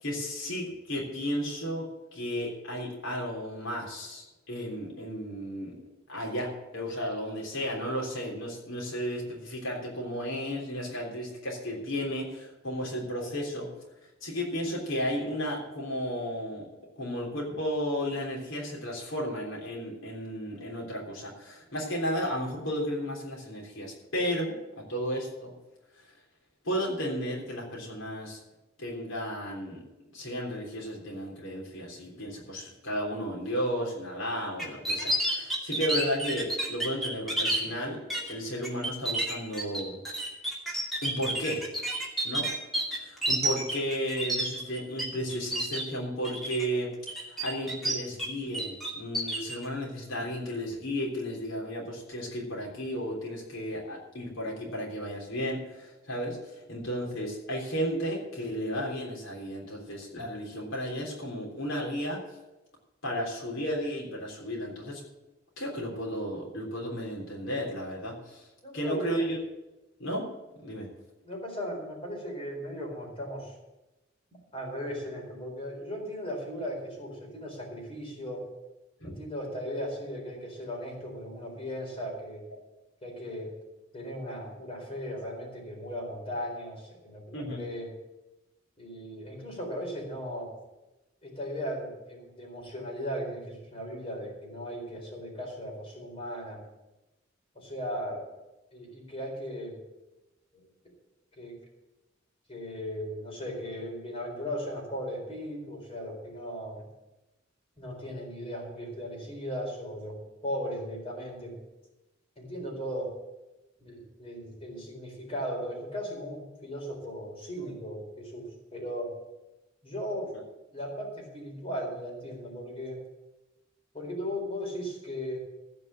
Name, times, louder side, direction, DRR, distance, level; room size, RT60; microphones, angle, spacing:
voice 1, 0.0-5.7 6.1-13.7 14.2-16.7 17.0-25.5 26.0-26.1 26.6-28.4 28.8-29.8 30.1-40.0 41.0-41.6 42.2-42.5 43.0-62.2 63.0-65.0 65.6-68.5 68.7-69.4 70.0-70.3 70.6-70.9 79.0-79.1 87.3-87.6, equal, 90° left, -3 dB, 3.5 m, -33 dB
sound 1, 34.6-37.6 38.1-38.3 38.6-45.0 45.3-45.8 46.2-46.7 47.1-48.3 48.5-49.6, right 1 dB, ahead, 2.6 m, -30 dB
voice 2, 68.6-69.3 71.2-73.6 74.5-78.5 79.0-82.4 83.0-83.5 83.9-87.9 88.8-90.5 91.2-96.6 97.5-98.2 98.7-99.8 100.5-100.7 101.4-101.6 102.5-106.9 107.8-111.6 112.4-113.1 113.8-119.1 119.8-120.3 120.7-123.0 123.9-125.5, equal, 30° left, 0 dB, 4.2 m, -37 dB
15.5 x 5.4 x 8.9 m, 1.0 s
head